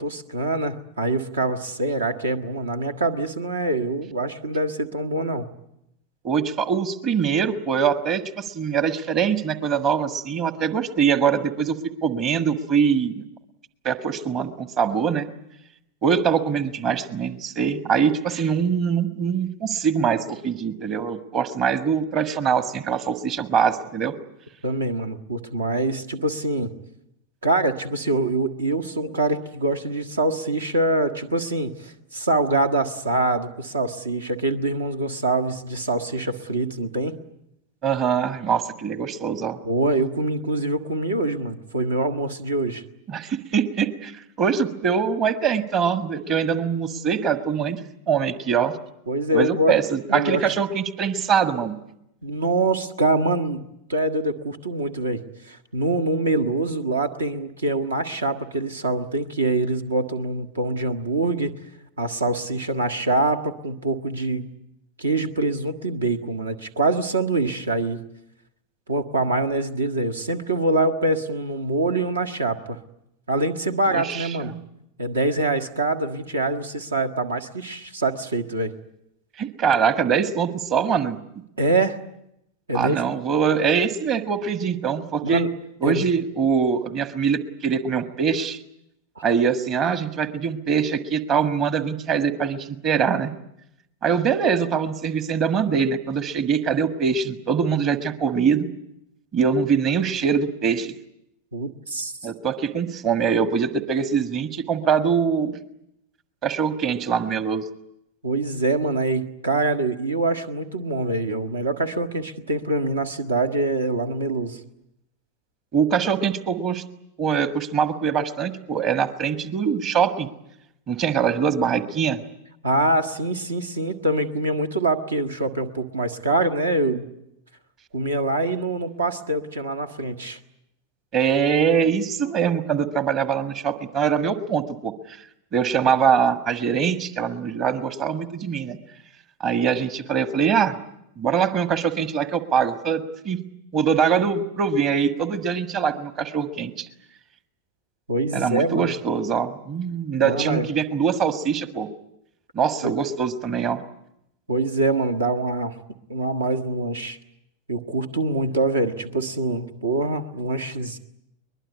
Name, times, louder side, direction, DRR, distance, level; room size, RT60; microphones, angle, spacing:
voice 1, 0.0-5.5 24.6-26.7 27.4-37.1 39.6-42.8 49.1-49.7 50.1-50.4 52.2-53.6 53.9-61.6 62.0-64.4 65.0-68.0 68.9-72.8 73.3-74.5 75.0-78.7 81.6-82.0 82.7-83.0 85.2-85.5 85.8-86.1 89.2-89.3 101.5-102.1 108.2-114.6 122.6-127.0 127.9-130.4 148.1-148.9 150.2-150.7 152.8-152.9 154.5-155.7 156.1-157.2 157.7-161.0, right 2 dB, 75° right, 9 dB, 1.5 m, -24 dB
voice 2, 6.2-13.2 13.8-15.3 16.0-24.1 37.8-39.6 43.1-47.8 48.1-48.7 49.3-51.7 73.9-74.6 79.4-81.2 82.7-85.4 85.8-88.6 89.2-93.3 94.0-98.7 99.3-100.9 102.2-105.6 106.4-107.7 115.7-116.8 117.2-120.3 120.9-122.2 131.1-135.2 135.5-138.8 139.4-140.8 141.2-143.4 143.7-146.9 148.3-151.9 152.5-153.8, right 7 dB, 35° right, 10 dB, 1.6 m, -23 dB
22.5 x 21.5 x 9.7 m, 0.81 s
figure-of-eight pair, 90°, 0 cm